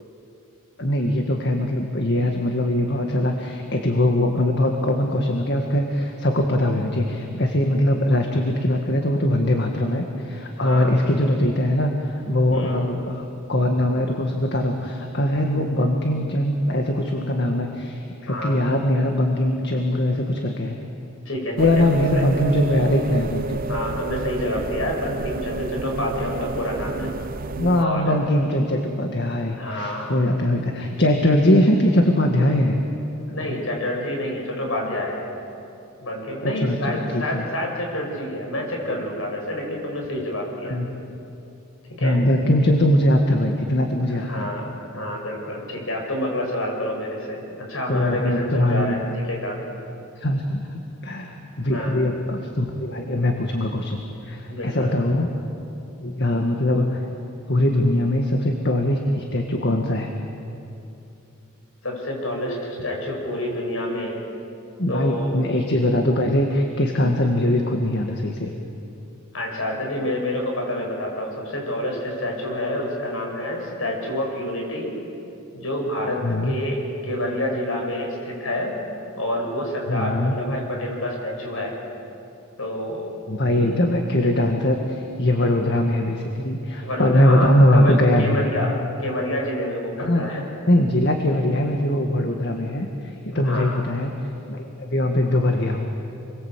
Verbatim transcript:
नहीं, ये तो खैर मतलब ये आज मतलब ये बहुत ज़्यादा एथि वो वो मतलब बहुत कॉमन क्वेश्चन हो गया उसका, सबको पता होना चाहिए। वैसे मतलब राष्ट्रगीत की बात करें तो वो तो वंदे मातरम है। और इसकी जो रचयिता है ना, वो हम्म। अ, कौन नाम है, रुको उसको बता रहा हूँ। अ, है वो बंकिम चंद्र ऐसे कुछ उनका नाम है, एग्जैक्टली याद नहीं आ रहा, बंकिम चंद्र ऐसे कुछ करके है। ठीक है पूरा ठीक है, नाम नहीं है, मैं बंकिम चंद्र यादव है। हाँ तुमने सही जवाब दिया है, बंकिम चंद्र चट्टोपाध्याय उनका पूरा नाम है। हाँ, और बंकिम चंद्र चट्टोपाध्याय। हो हाँ, जाता है, होता है। चैटर्जी है कि चट्टोपाध्याय है? नहीं चटर्जी नहीं, चट्टोपाध्याय है। बंकिम नहीं, अच्छा अच्छा, शायद ठीक शायद है। शायद चटर्जी है, मैं चेक कर लूंगा वैसे, लेकिन तुमने सही जवाब दिया है। हम्म, ठीक है। हाँ बंकिम चंद्र तो मुझे याद था भाई, इतना तो मुझे याद था। हाँ हाँ बिल्कुल ठीक है, अब तुम अगला सवाल करो मेरे से। अच्छा तो हमारा अ, रिवीजन चल रहा तुम्हारी है जीके का। अभी अभी हाँ अब अब तुम्हारी भाई अब मैं पूछूंगा क्वेश्चन। ऐसा बिल्कुल। बताओ, अ, मतलब पूरी दुनिया में सबसे टॉलेस्ट स्टैचू कौन सा है? सबसे टॉलेस्ट स्टैचू पूरी दुनिया में, तो भाई मैं एक चीज बता दूं पहले कि इसका आंसर मुझे भी खुद नहीं आता सही से। अच्छा चलिए मेरे मेरे को पता, मैं बताता हूँ। सबसे टॉलेस्ट स्टैचू है, उसका नाम है स्टैचू ऑफ यूनिटी, जो भारत हाँ। के केवड़िया जिला में स्थित है। और वो सरदार हाँ वल्लभ भाई पटेल का स्टैचू है। तो भाई एकदम एक्यूरेट आंसर, ये वडोदरा में है बेसिकली। और वडोदरा, मैं हाँ बताऊं मैं वहाँ मतलब पे गया भी हूँ। केवड़िया, केवड़िया जिले में वो हाँ, पड़ता है। नहीं जिला केवड़िया है वैसे, वो वडोदरा में है, ये तो मुझे ही हाँ पता है। मैं मैं भी वहाँ पे एक दो बार गया हूँ।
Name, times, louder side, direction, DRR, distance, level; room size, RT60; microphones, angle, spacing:
voice 1, 0.8-20.8 21.6-23.6 27.6-32.8 36.4-37.4 40.6-41.0 42.0-44.5 47.9-49.0 50.2-55.4 56.0-57.1 57.5-60.1 64.8-68.5 76.2-76.6 79.9-80.4 83.3-88.5 90.0-90.3 90.7-94.1 94.5-95.9, left 1 dB, 50° left, 2 dB, 1.9 m, -21 dB
voice 2, 10.6-11.0 12.5-12.9 18.3-18.6 21.3-21.7 21.9-22.6 23.7-27.1 27.8-28.2 29.6-30.1 33.3-35.3 36.0-40.8 41.9-42.2 44.2-44.6 44.9-49.6 51.7-52.0 54.5-55.0 61.8-64.2 64.9-65.4 69.3-74.9 75.5-76.2 76.4-78.7 79.2-81.7 82.6-83.1 86.8-88.7 89.0-90.4 93.3-93.8, left 1 dB, 70° left, 0 dB, 7.4 m, -28 dB
sound 1, 21.6-27.8, right 3 dB, 40° right, 0.6 m, -29 dB
29.0 x 22.5 x 8.4 m, 2.8 s
head